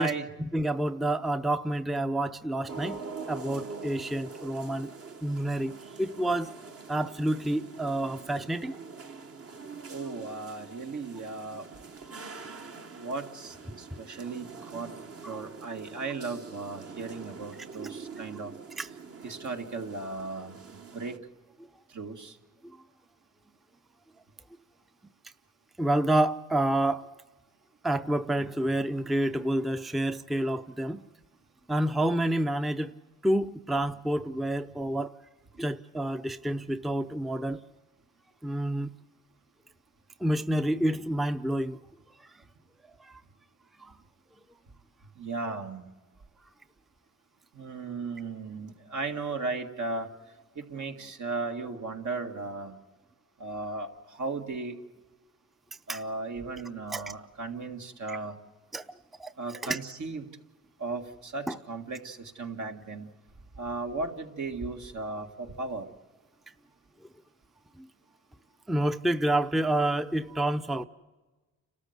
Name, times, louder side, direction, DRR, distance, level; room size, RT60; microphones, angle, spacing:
voice 1, 0.4-3.0 3.3-4.9 5.2-6.5 6.9-8.7 12.1-12.7 15.2-15.4 18.8-18.9 22.6-22.8 25.8-27.1 27.8-31.0 31.7-32.9 33.2-35.1 35.6-37.6 38.4-38.9 40.2-41.8 43.0-43.2 43.8-43.9 55.9-56.0 56.9-57.0 58.1-58.2 58.7-58.8 59.2-59.3 59.6-59.8 61.5-61.6 67.8-67.9 68.7-70.8, right 1 dB, ahead, 11 dB, 0.6 m, -28 dB
sound 1, 2.7-21.2, right 4 dB, 50° right, 1.5 m, -44 dB
voice 2, 9.9-11.6 12.9-13.5 14.0-14.5 14.7-14.9 15.3-18.5 19.2-20.6 20.9-21.2 21.9-22.3 45.2-45.8 47.6-50.1 50.6-52.7 53.4-53.9 54.2-54.7 55.9-58.3 59.4-60.2 60.8-63.1 63.6-65.9, right 3 dB, 65° right, 3 dB, 2.1 m, -36 dB
29.5 x 13.5 x 8.1 m, 1.3 s
cardioid pair, 70°, 31 cm